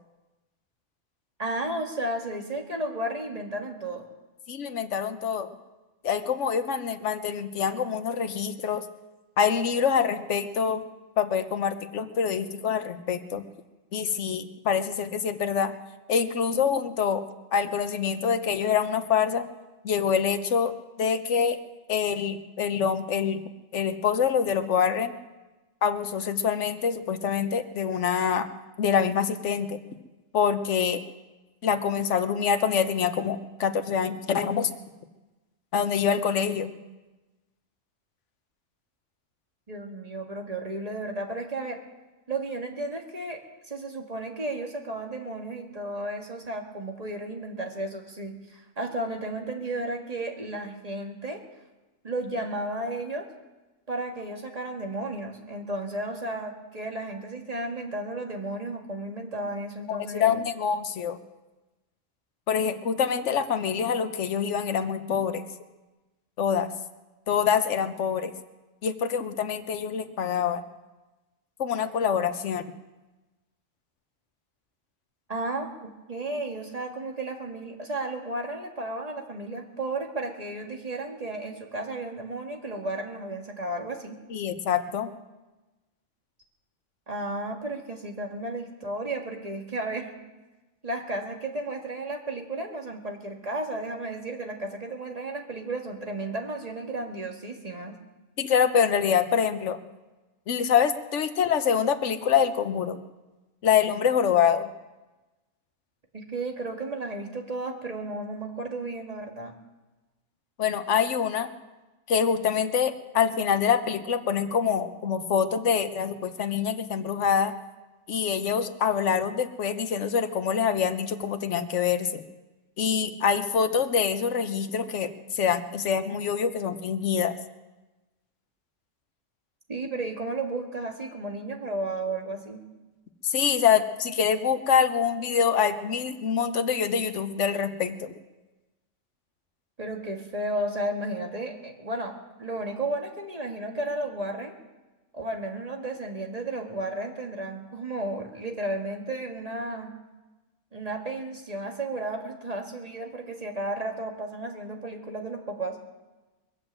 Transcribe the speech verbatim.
Ah, o sea, se dice que los Warriors inventaron todo. Sí, lo inventaron todo. Hay como, ellos man- mantenían como unos registros, hay libros al respecto, papel, como artículos periodísticos al respecto, y sí, parece ser que sí es verdad. E incluso junto al conocimiento de que ellos eran una farsa, llegó el hecho de que el, el, hom- el, el esposo de los de los Warren abusó sexualmente, supuestamente, de una, de la misma asistente, porque la comenzó a grumiar cuando ella tenía como catorce años, era famosa, a donde iba al colegio. Dios mío, pero qué horrible, de verdad. Pero es que, a ver, lo que yo no entiendo es que si se supone que ellos sacaban demonios y todo eso, o sea, ¿cómo pudieron inventarse eso? Sí, hasta donde tengo entendido era que la gente los llamaba a ellos para que ellos sacaran demonios. Entonces, o sea, que la gente se estaba inventando los demonios o cómo inventaban eso Como entonces eso era un ellos. negocio. Por ejemplo, justamente las familias a las que ellos iban eran muy pobres, todas, todas eran pobres. Y es porque justamente ellos les pagaban como una colaboración. Ah, ok, o sea, como que la familia, o sea, los Warren les pagaban a las familias pobres para que ellos dijeran que en su casa había un demonio y que los Warren los habían sacado, algo así. Sí, exacto. Ah, pero es que así cambia la historia, porque es que, a ver, las casas que te muestran en las películas no son cualquier casa, déjame decirte, las casas que te muestran en las películas son tremendas mansiones grandiosísimas. Sí, claro, pero en realidad, por ejemplo, ¿sabes? ¿Tuviste la segunda película del Conjuro? La del hombre jorobado. Es que creo que me las he visto todas, pero no, no me acuerdo bien, la verdad. Bueno, hay una que justamente al final de la película ponen como, como fotos de, de la supuesta niña que está embrujada y ellos hablaron después diciendo sobre cómo les habían dicho cómo tenían que verse. Y hay fotos de esos registros que se dan, o sea, es muy obvio que son fingidas. Sí, pero ¿y cómo lo buscas así, como niño probado o algo así? Sí, o sea, si quieres busca algún video, hay mil- un montón de videos de YouTube del respecto. Pero qué feo, o sea, imagínate, eh, bueno, lo único bueno es que me imagino que ahora los Warren, o al menos los descendientes de los Warren, tendrán como literalmente una, una pensión asegurada por toda su vida, porque si a cada rato pasan haciendo películas de los papás.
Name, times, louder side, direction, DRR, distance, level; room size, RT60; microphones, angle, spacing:
voice 1, 1.4-4.0 39.7-41.8 42.3-43.4 43.7-51.4 52.0-53.3 53.9-60.4 75.3-84.2 87.1-90.1 90.8-98.0 106.1-109.5 129.7-132.6 139.8-142.1 142.4-144.5 145.1-149.9 150.7-155.8, right 2 dB, 30° right, 2 dB, 1.9 m, -33 dB
voice 2, 4.5-5.5 6.0-8.8 9.4-10.8 11.2-13.4 13.9-15.7 16.1-17.2 17.5-19.4 19.8-20.7 21.0-21.6 21.9-23.4 23.7-25.1 25.8-28.5 28.8-29.8 30.3-31.0 31.6-34.7 35.7-36.7 59.9-61.2 62.5-65.4 66.4-66.7 67.3-68.3 68.8-70.6 71.6-72.7 84.3-85.1 98.4-99.8 100.5-103.0 103.6-104.7 110.6-111.5 112.1-117.5 118.1-122.2 122.8-127.4 133.2-138.1, left 7 dB, 75° left, 10 dB, 1.2 m, -25 dB
23.0 x 7.9 x 7.5 m, 1.1 s
omnidirectional pair, 1.2 m